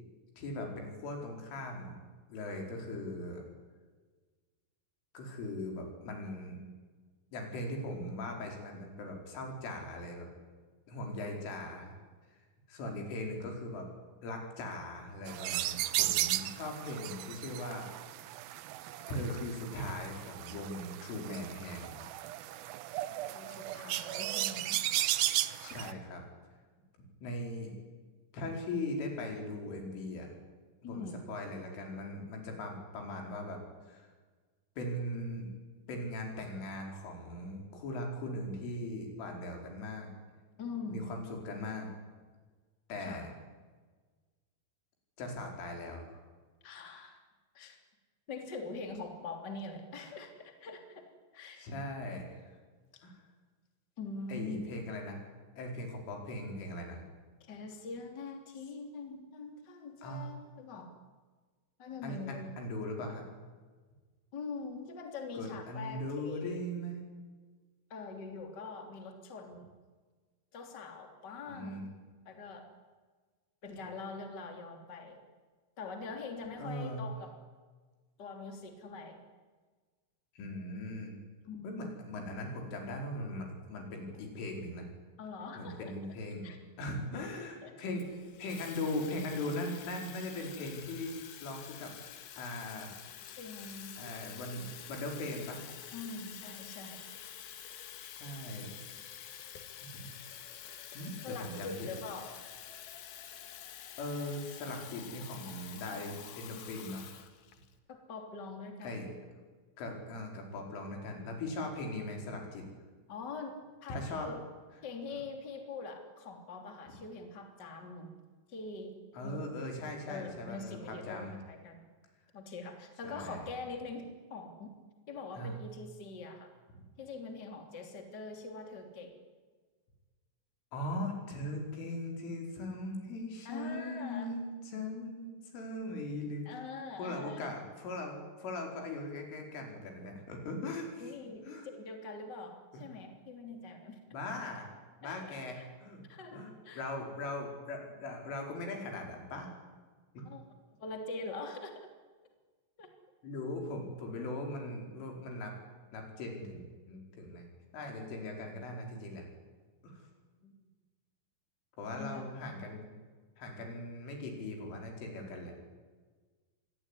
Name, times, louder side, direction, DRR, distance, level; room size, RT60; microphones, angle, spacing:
voice 1, 0.4-2.0 2.3-3.4 5.2-6.6 7.3-10.3 10.9-11.9 12.7-13.9 14.2-17.9 19.1-22.0 25.5-26.2 27.2-27.8 28.3-30.3 30.8-33.6 33.9-34.1 34.8-35.5 35.9-40.1 40.9-41.9 42.9-43.3 45.2-46.1 51.6-52.4 53.0-53.2 54.3-55.2 55.6-57.0 60.0-60.3 62.0-63.2 65.4-67.0 71.5-71.9 76.6-77.1 80.4-81.2 81.6-84.9 85.6-86.5 86.8-88.1 88.4-91.1 91.4-91.9 92.4-92.9 94.0-95.6 98.1-98.7 99.9-100.1 101.0-101.9 104.0-107.1 108.8-109.1 109.8-112.6 113.9-114.3 119.1-121.4 123.0-123.4 125.4-125.5 130.7-136.5 137.0-141.1 141.4-141.7 142.7-142.8 144.1-144.7 145.0-146.0 146.3-149.5 150.1-150.2 153.2-155.5 155.9-156.6 156.9-157.5 157.7-159.3 159.8-160.0 161.8-162.9 163.4-165.6, left 1 dB, 85° left, 2 dB, 7.2 m, -39 dB
sound 1, 15.3-25.9, right 14 dB, 85° right, 2.1 m, -35 dB
voice 2, 23.1-24.8 30.8-31.2 40.6-41.1 43.0-43.2 46.6-47.2 47.5-47.8 48.3-51.7 52.9-53.0 54.0-54.7 57.4-60.9 61.8-62.4 64.3-66.6 67.9-69.7 70.5-71.8 72.2-72.7 73.6-75.2 75.8-77.4 78.2-79.2 81.4-81.8 85.2-85.9 86.4-86.6 87.6-87.7 93.4-93.9 95.9-97.0 101.2-102.3 107.9-109.1 113.1-113.5 113.8-114.4 114.8-118.1 118.5-118.9 119.2-119.4 120.0-121.9 122.3-124.7 125.1-126.5 127.0-129.1 133.4-134.3 136.4-137.5 141.0-144.0 145.0-145.7 146.1-146.9 150.2-150.4 150.8-151.7 152.8-152.9 160.4-160.5 162.0-162.2, left 4 dB, 25° left, 4 dB, 3.1 m, -43 dB
Water tap faucet / Fill (with liquid), 88.0-107.7, left 9 dB, 60° left, 3.1 m, -48 dB
26.5 x 21.5 x 9.9 m, 1.4 s
omnidirectional pair, 5.6 m